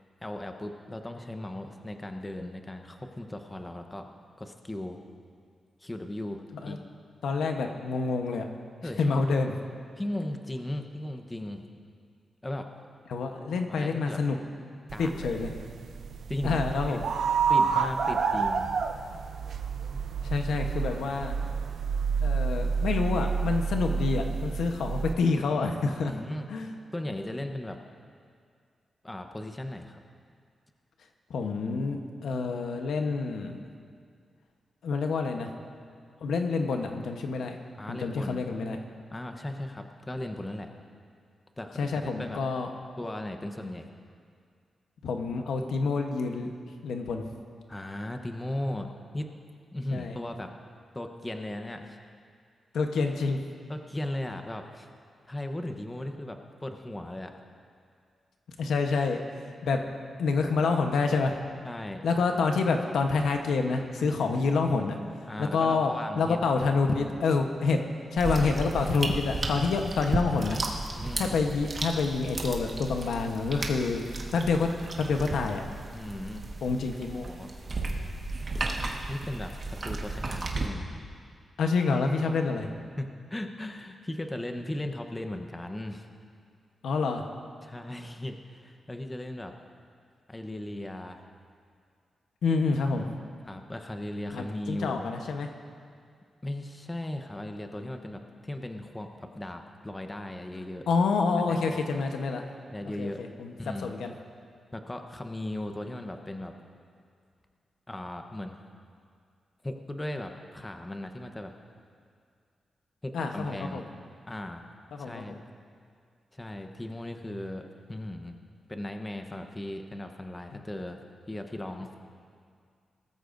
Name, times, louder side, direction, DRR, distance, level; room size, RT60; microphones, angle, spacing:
voice 1, 0.2-4.1 4.4-5.0 5.8-6.9 8.8-9.3 10.0-11.6 12.4-12.7 13.4-14.2 14.9-15.1 16.3-16.6 16.9-17.0 17.5-18.6 26.0-26.5 26.9-27.8 29.0-30.0 37.8-38.4 39.1-40.7 41.6-42.4 43.0-43.9 47.7-49.3 49.7-50.5 50.9-52.0 53.7-54.9 55.3-57.3 61.6-62.0 65.3-66.4 70.9-71.4 75.9-76.4 77.1-77.5 79.1-79.5 79.8-80.9 83.0-86.1 87.6-89.5 90.3-91.2 93.4-95.0 96.4-100.8 101.5-101.8 102.7-103.2 103.6-103.9 104.7-106.5 107.9-108.6 109.6-111.5 113.0-113.8 114.3-114.7 115.0-115.4 116.3-117.6 117.9-118.3 118.7-121.0 121.3-122.0, left 1 dB, 15° left, 5 dB, 1.0 m, -37 dB
voice 2, 7.2-8.5 9.0-9.5 13.1-14.4 15.0-15.5 16.4-17.0 20.2-21.3 22.2-26.1 26.5-26.7 31.3-33.5 34.8-35.5 36.2-37.6 37.9-38.8 41.8-42.7 45.0-46.5 46.8-47.2 49.9-50.2 52.7-53.4 58.6-59.2 59.6-59.8 60.2-61.4 62.0-65.0 65.4-67.8 68.1-70.6 71.2-74.0 74.3-74.7 75.0-75.6 76.6-77.3 81.6-82.7 86.8-87.2 92.4-93.2 94.3-95.5 100.9-102.4 103.0-103.5 103.8-104.1 113.1-113.8 114.9-115.4 120.5-120.6, left 4 dB, 90° left, 4 dB, 1.0 m, -27 dB
sound 1, 14.9-25.1, right 5 dB, 75° right, 0.6 m, -29 dB
sound 2, 68.2-80.7, right 2 dB, 40° right, 1.5 m, -34 dB
19.5 x 13.5 x 2.6 m, 2.2 s
cardioid pair, 90°, 0 cm